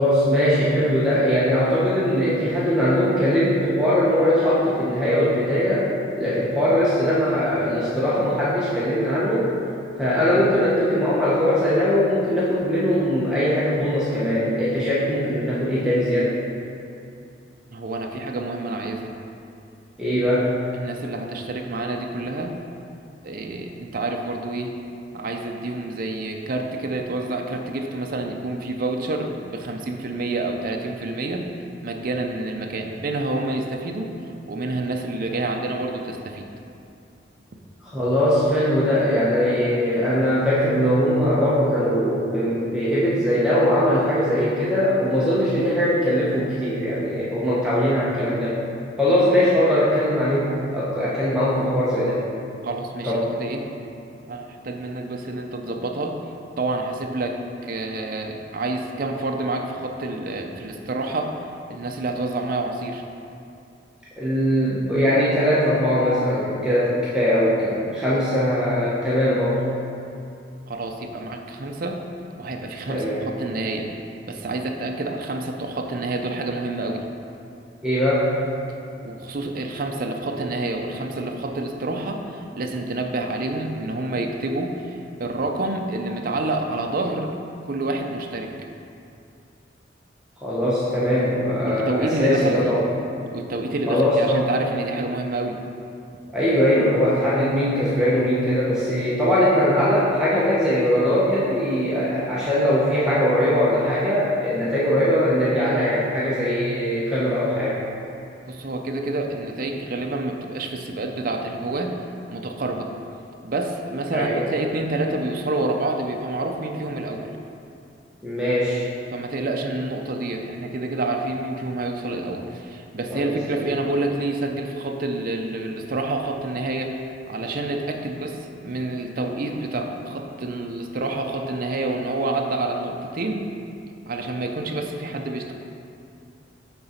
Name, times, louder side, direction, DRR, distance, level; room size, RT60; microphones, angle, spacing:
voice 1, 0.0-5.9 6.2-9.5 10.0-16.4 20.0-20.5 37.8-48.6 49.0-52.2 53.0-53.4 64.2-69.6 72.9-73.2 77.8-78.3 90.4-92.8 93.9-94.5 96.3-107.8 114.1-114.5 118.2-118.9 123.1-123.6, equal, 5° right, -10 dB, 0.9 m, -21 dB
voice 2, 17.7-19.1 20.7-22.5 23.2-24.8 25.1-31.5 31.8-36.5 49.1-49.5 52.6-53.6 54.3-56.2 56.6-61.3 61.7-63.0 70.7-72.0 72.4-73.9 74.3-77.0 79.0-87.3 87.6-88.5 91.6-92.7 93.3-95.6 108.5-111.9 112.3-112.9 113.4-117.4 119.1-133.5 134.1-135.5, right 2 dB, 50° right, 3 dB, 0.5 m, -28 dB
6.8 x 3.8 x 5.7 m, 2.5 s
head